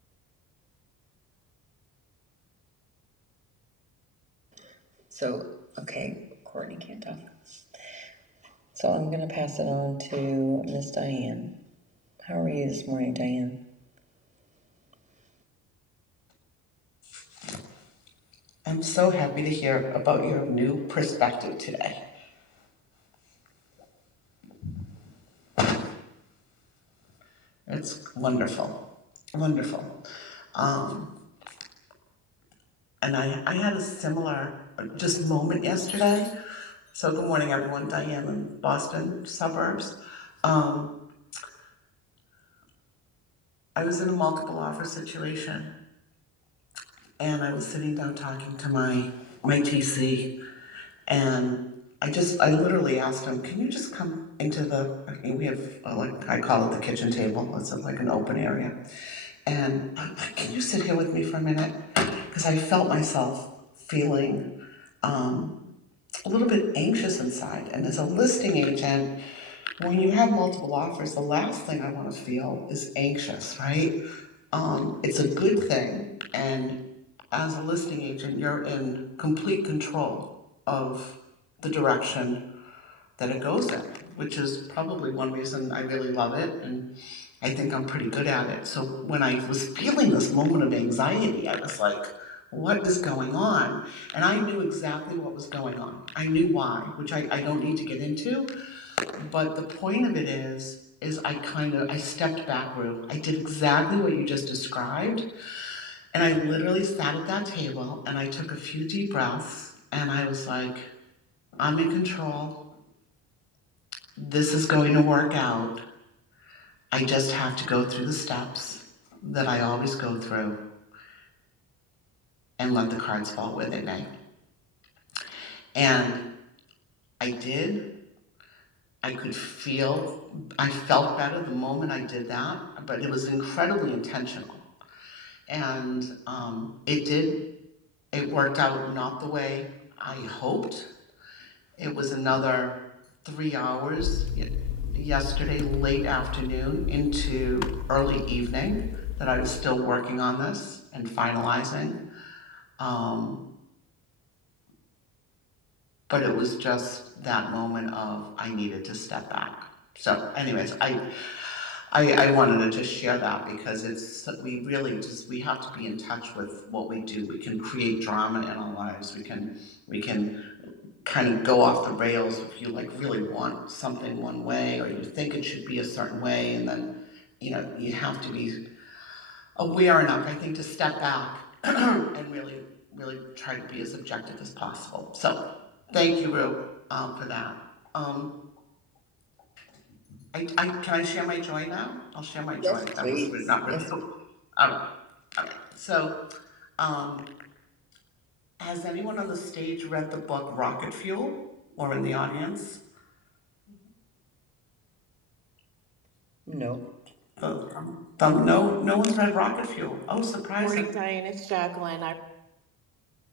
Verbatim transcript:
So, okay, Courtney can't talk. So I'm going to pass it on to Miss Diane. How are you this morning, Diane? I'm so happy to hear about your new perspective today. It's wonderful, wonderful. Um, and I, I had a similar just moment yesterday. So good morning, everyone. Diane in Boston suburbs. Um, I was in a multiple offer situation, and I was sitting down talking to my my T C, and I just I literally asked him, "Can you just come into the?" I mean, we have uh, like I call it the kitchen table. It's like an open area, and uh, can you sit here with me for a minute? Because I felt myself feeling um, a little bit anxious inside. And as a listing agent, when you have multiple offers, the last thing I want to feel is anxious, right? Um, it's a good thing, and as a listing agent, you're in complete control of the direction that it goes in, which is probably one reason I really love it, and I think I'm pretty good at it. So when I was feeling this moment of anxiety, I was like, what is going on? And I knew exactly what was going on. I knew why, which I, I don't need to get into, but the point of it is, is I kind of, I stepped back, Rue. I did exactly what you just described, and I literally sat at that table, and I took a few deep breaths, and I was like, I'm in control. This is going to work out. I just have to go through the steps that I always go through and let the cards fall where they may. And I did. I could feel, I felt better the moment I did that, but it was incredibly intentional. And um, it did, it worked out not the way I hoped. It was another three hours yesterday, late afternoon into early evening, that I was still working on this and finalizing. Um, but it was just that moment of I needed to step back. So anyways, I, I, I wanted to just share that because it's, we really just, we have to be in touch with what we do. We can create drama in our lives. We can, we can kind of go off the rails if you like really want something one way, or you think it should be a certain way, and then, you know, you have to be aware enough, I think, to step back and really, really try to be as objective as possible. So thank you, Rue, um, for that. Um, I, I, can I share my joy now? I'll share my joy. Yes, please. That was not really. Yes. All right. All right. So, um, has anyone on the stage read the book Rocket Fuel, or in the audience? No. Uh, um, no, no one's read Rocket Fuel. Oh, surprising. Morning, Diane. It's Jacqueline. I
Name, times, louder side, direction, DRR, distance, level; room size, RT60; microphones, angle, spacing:
voice 1, 5.1-5.5 5.7-6.2 6.5-8.2 8.4-11.5 12.2-13.6 192.5-193.3 193.7-193.8 206.5-206.8, right 1 dB, 15° right, 6 dB, 5.7 m, -30 dB
voice 2, 17.1-17.6 18.6-22.0 24.6-24.8 25.6-25.8 27.7-28.7 29.3-31.1 33.0-34.5 34.8-40.9 43.8-45.7 47.2-51.6 52.0-54.1 54.4-63.4 63.9-65.5 66.2-74.3 74.5-76.0 76.3-76.8 77.3-80.2 80.7-81.1 81.6-100.7 101.0-110.9 111.5-112.5 114.2-115.9 116.5-118.8 119.2-120.5 120.9-121.2 122.6-124.0 125.1-126.2 127.2-127.8 129.0-130.0 130.3-134.4 134.9-137.3 138.1-139.7 140.0-140.9 141.2-142.7 143.2-144.5 144.9-153.4 156.1-159.5 160.0-170.5 171.1-176.9 177.4-181.3 181.6-182.6 182.9-185.4 185.9-186.5 186.9-187.5 187.9-188.3 190.3-193.9 194.6-194.8 195.3-195.5 195.8-196.1 196.8-197.2 198.6-201.3 201.8-202.8 207.4-207.9 208.2-210.7, left 4 dB, 70° left, 7 dB, 7.4 m, -27 dB
sound 1, 144.0-149.6, left 9 dB, 85° left, 1.8 m, -30 dB
voice 3, 210.6-212.1, right 10 dB, 85° right, 4 dB, 2.9 m, -29 dB
27.0 x 20.0 x 9.9 m, 0.85 s
hypercardioid pair, 55°, 45 cm